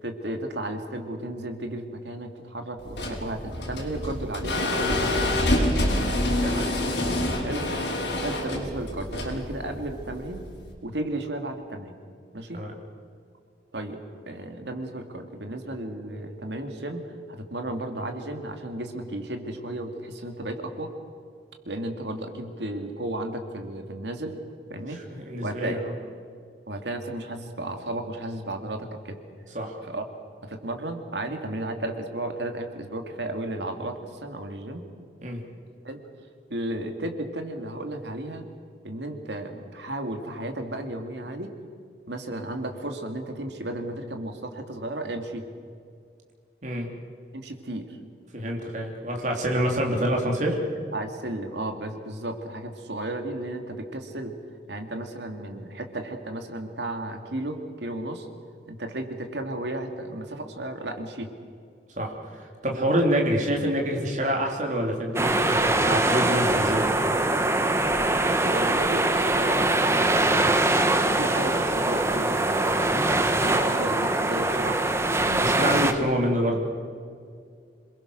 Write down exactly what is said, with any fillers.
تت تطلع على الstep وتنزل تجري في مكانك، تتحرك وتروح وهكذا. التمارين الكارديو العادية ده بالنسبة للكارديو، تعمل كده قبل التمرين وتجري شوية بعد التمرين، ماشي؟ تمام. طيب آه، ده بالنسبة للكارديو. بالنسبة لتمارين الجيم هتتمرن برضه عادي جيم عشان جسمك يشد شوية وتحس إن أنت بقيت أقوى، لأن أنت برضه أكيد القوة عندك في ال- في النازل، فاهمني؟ وهتلاقي نسبيا وهتلاقي نفسك مش حاسس بأعصابك، مش حاسس بعضلاتك أو كده. صح. فأه هتتمرن عادي تمرين عادي تلات أسبوع، تلات أيام في الأسبوع كفاية أوي للعضلات أساسا أو للجيم. امم حلو. التip التانية اللي هقول لك عليها إن أنت حاول في حياتك بقى اليومية عادي، مثلا عندك فرصة إن أنت تمشي بدل ما تركب مواصلات حتة صغيرة، امشي امم امشي كتير فهمت خير. واطلع السلم مثلا بطريقه اسانسير. على السلم. اه بس بالظبط الحاجات الصغيرة دي اللي انت بتكسل، يعني انت مثلا من حتة لحتة مثلا بتاع كيلو كيلو ونص، انت تلاقيك بتركبها وهي حتة مسافة قصيرة، لا امشيها. صح. طب حوار النجري، شايف النجري في الشارع احسن ولا في البيت كتريدميل تنزله؟ بس بعمل تروما منه برضه.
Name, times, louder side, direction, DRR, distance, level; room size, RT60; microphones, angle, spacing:
voice 1, 0.0-5.6 7.4-7.7 8.1-10.5 10.8-12.0 12.3-12.6 13.7-14.0 14.3-17.0 17.3-20.9 21.7-24.4 24.7-25.0 25.4-25.8 26.7-29.1 29.8-30.1 30.4-34.8 35.8-36.0 36.5-38.4 38.8-41.5 42.1-45.5 47.3-48.0 50.9-54.3 54.7-58.3 58.7-61.3 68.1-70.5 71.1-75.2, right 1 dB, 80° right, 5 dB, 2.6 m, -34 dB
sound 1, 2.8-10.7, left 1 dB, 75° left, 5.3 m, -27 dB
voice 2, 24.9-25.9 29.5-29.7 35.2-35.4 46.6-46.9 48.3-50.6 62.0-66.9 75.2-76.6, equal, 45° right, 0 dB, 3.2 m, -26 dB
sound 2, 65.2-75.9, right 2 dB, 15° right, 1.2 m, -23 dB
27.0 x 22.0 x 6.5 m, 2.3 s
head